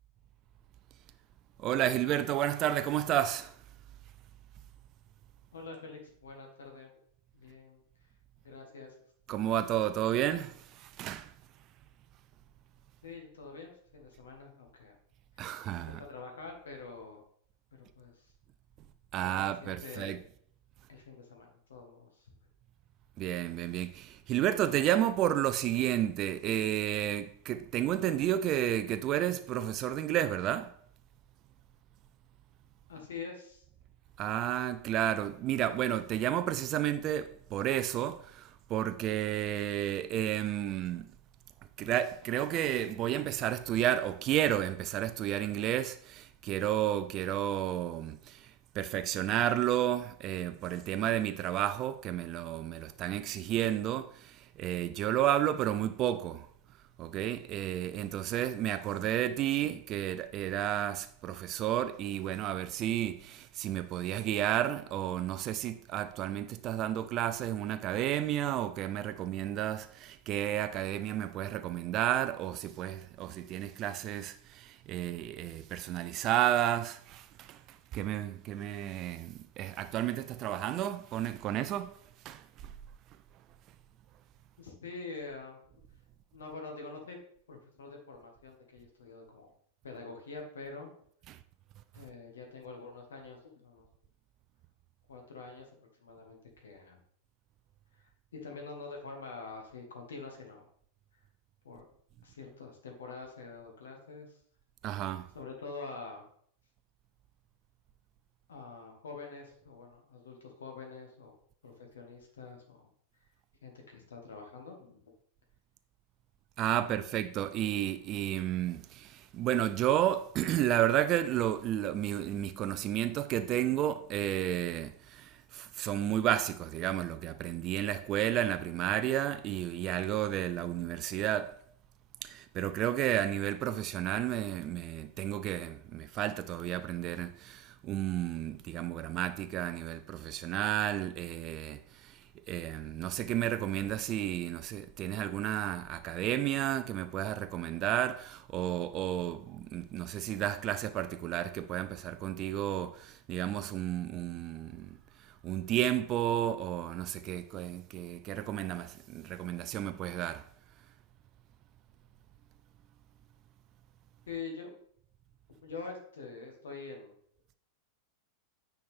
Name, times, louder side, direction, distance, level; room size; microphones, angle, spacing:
voice 1, 1.6-3.6 9.3-11.3 15.4-16.0 19.1-20.2 23.2-30.8 34.2-41.1 41.8-56.5 57.0-82.0 82.2-82.7 91.3-91.4 104.8-105.3 116.6-131.6 132.2-160.5, right 12 dB, 35° right, 0.3 m, -32 dB
voice 2, 5.5-6.9 7.3-7.8 8.4-8.9 13.0-15.0 16.1-17.2 17.9-18.3 19.1-19.3 19.6-20.2 20.9-22.3 32.9-33.6 84.6-85.6 86.3-87.2 87.5-89.5 89.8-90.9 91.9-93.8 95.1-95.7 96.0-97.0 98.3-100.7 101.6-101.9 102.2-104.3 105.3-106.2 108.5-111.3 111.6-112.9 113.6-115.0 116.8-117.2 164.3-164.7 165.6-167.1, left 4 dB, 65° left, 1.5 m, -45 dB
9.3 x 4.2 x 3.5 m
figure-of-eight pair, 90°, 0 cm